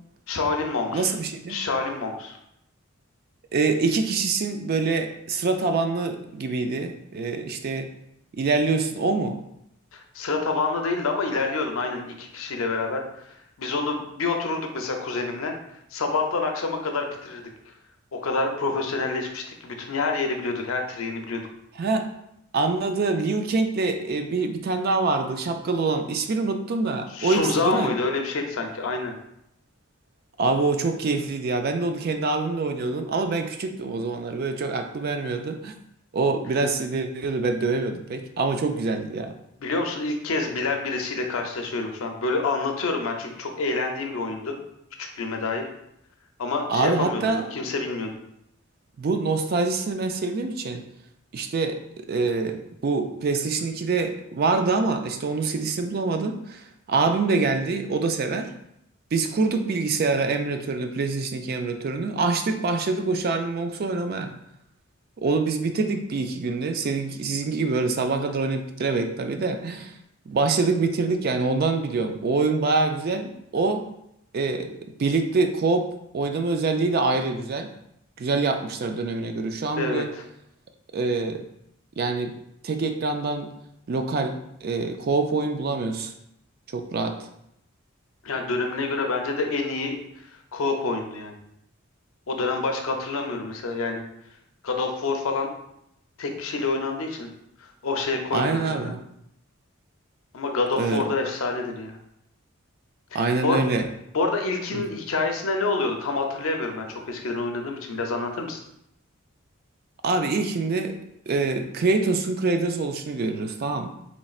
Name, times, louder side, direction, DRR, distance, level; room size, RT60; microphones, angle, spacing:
voice 1, 0.3-1.1 1.5-2.4 9.9-13.3 13.6-15.5 15.9-17.4 18.1-21.4 27.1-29.1 39.6-44.5 45.0-45.6 46.4-48.1 79.8-80.2 88.2-91.4 92.3-94.0 94.6-95.5 96.2-97.3 97.6-98.8 100.3-102.0 103.1-103.6 104.1-108.6, left 3 dB, 75° left, 3 dB, 0.6 m, -27 dB
voice 2, 0.9-1.6 3.5-7.9 8.4-9.4 21.8-22.1 22.5-27.9 30.4-35.7 36.1-39.3 46.7-47.5 49.0-50.8 51.3-51.8 52.1-58.5 59.1-64.3 65.2-69.9 70.3-73.8 74.3-75.8 76.1-77.7 78.2-80.1 80.9-81.4 82.0-82.3 82.6-83.5 83.9-86.1 86.7-87.2 98.3-99.0 100.8-101.1 103.1-103.9 104.7-104.8 110.0-111.0 111.3-113.9, right 3 dB, 45° right, 6 dB, 0.3 m, -25 dB
4.2 x 3.1 x 2.4 m, 0.77 s
head